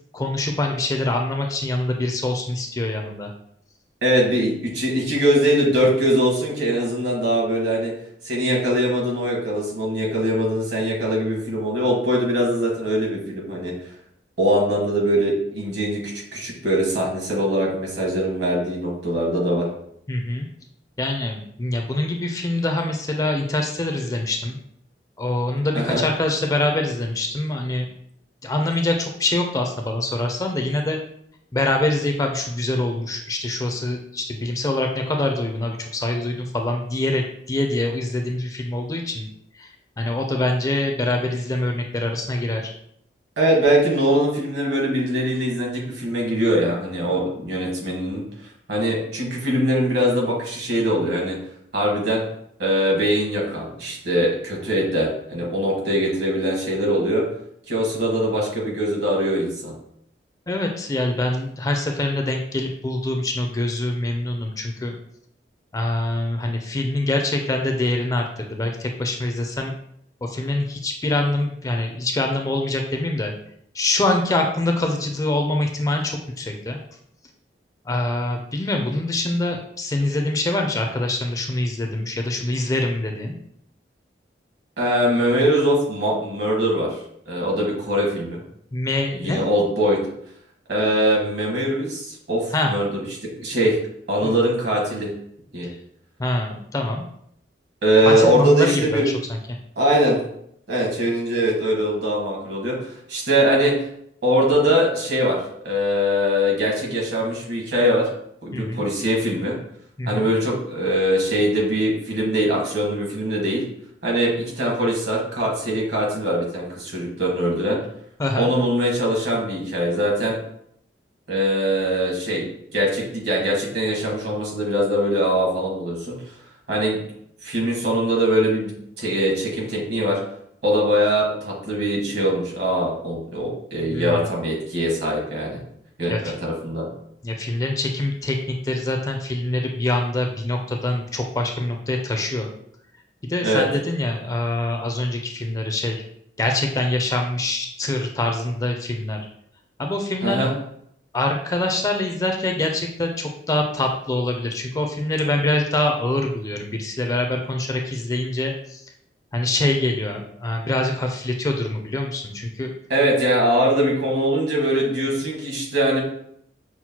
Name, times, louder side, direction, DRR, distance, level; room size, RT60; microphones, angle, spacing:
voice 1, 0.1-3.3 20.1-20.5 21.0-24.6 25.2-27.9 28.4-31.0 31.5-39.3 39.6-39.7 40.0-42.7 60.5-64.9 65.7-69.7 70.2-73.3 73.7-76.8 77.9-83.4 88.7-89.4 92.5-92.7 94.2-94.3 96.2-97.0 98.0-99.0 99.3-99.4 108.5-108.9 110.0-110.3 118.2-118.5 133.9-134.2 136.1-136.2 137.2-142.5 143.2-146.0 146.4-149.2 149.8-150.4 151.1-158.8 159.3-162.7, left 2 dB, 20° left, 3 dB, 0.4 m, -24 dB
voice 2, 4.0-7.9 8.2-13.7 14.4-16.0 16.3-19.7 25.7-26.0 43.4-48.2 48.7-51.3 51.7-52.2 52.6-57.2 57.7-59.7 84.8-86.9 87.3-88.4 89.1-90.0 90.7-92.9 93.4-93.8 94.1-95.1 95.5-95.7 97.8-99.1 99.8-100.2 100.7-102.8 103.1-103.7 104.2-105.4 105.6-108.1 108.4-109.6 110.1-113.6 114.0-117.8 118.4-120.4 121.3-126.2 126.7-127.0 127.4-128.7 129.0-130.2 130.6-135.6 136.0-136.9 143.4-143.6 150.2-150.5 162.9-166.0, equal, 65° right, -2 dB, 1.3 m, -22 dB
5.8 x 2.1 x 2.8 m, 0.71 s
head